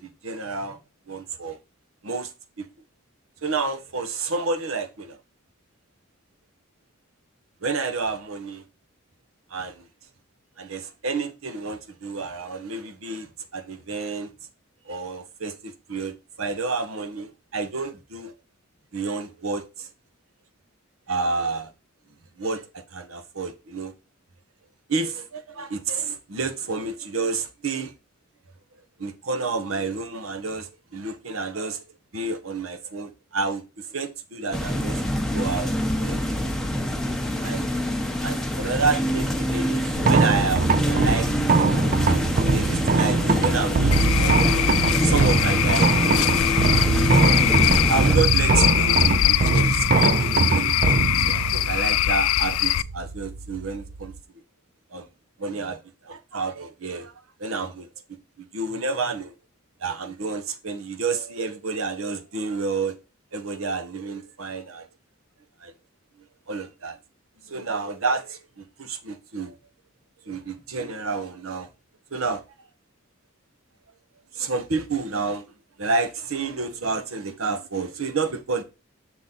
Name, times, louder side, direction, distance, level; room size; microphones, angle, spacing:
voice 1, 0.2-0.8 1.1-1.6 2.0-2.3 2.6-2.7 3.4-5.2 7.6-8.6 9.5-9.9 10.6-14.3 14.8-18.3 18.9-19.9 21.1-21.7 22.4-23.9 24.9-27.9 29.0-31.8 32.1-35.0 35.3-36.2 37.4-37.7 38.2-41.7 42.1-42.3 42.5-44.6 45.0-46.2 47.9-54.1 54.9-55.1 55.4-57.1 57.4-57.9 58.5-59.3 59.8-62.9 63.3-64.9 65.6-65.7 66.5-67.0 67.4-69.6 70.2-71.7 72.1-72.4 74.3-75.5 75.8-78.6, right 4 dB, 80° right, 1.0 m, -29 dB
sound 1, 34.5-48.2, left 1 dB, ahead, 0.8 m, -25 dB
sound 2, 39.9-54.2, right 4 dB, 40° right, 0.5 m, -22 dB
Cricket / Frog, 43.9-52.8, left 14 dB, 80° left, 0.3 m, -23 dB
6.3 x 3.7 x 4.0 m
head